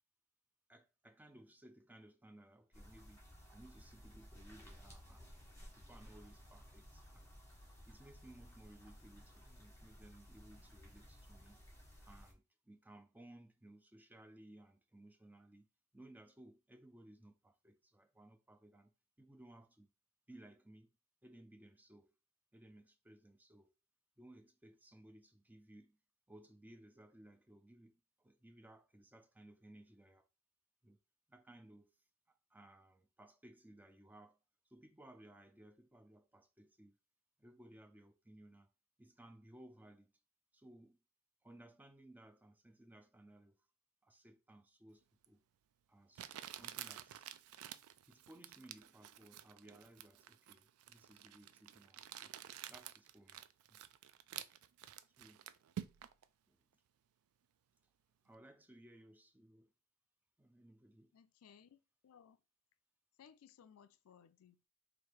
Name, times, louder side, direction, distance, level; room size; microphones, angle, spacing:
voice 1, 0.7-5.3 5.8-7.3 7.9-11.6 12.0-19.9 20.3-20.9 21.2-22.1 22.5-23.7 24.2-26.0 26.3-30.3 30.8-31.0 31.3-32.1 32.5-34.4 34.6-37.0 37.4-38.7 39.0-40.1 40.5-41.0 41.4-43.7 44.0-45.4 45.9-47.3 48.1-52.4 52.7-53.4 53.7-53.8 55.2-55.5 56.5-56.6 58.2-59.7 60.4-61.1, right 1 dB, 10° right, 0.3 m, -60 dB
sound 1, 2.7-12.3, equal, 10° left, 1.4 m, -57 dB
Crumpling crinkling, 45.2-45.3 46.2-56.2, right 11 dB, 90° right, 0.3 m, -50 dB
voice 2, 61.1-62.4 63.2-64.7, left 8 dB, 85° left, 0.4 m, -63 dB
3.2 x 2.6 x 4.5 m
head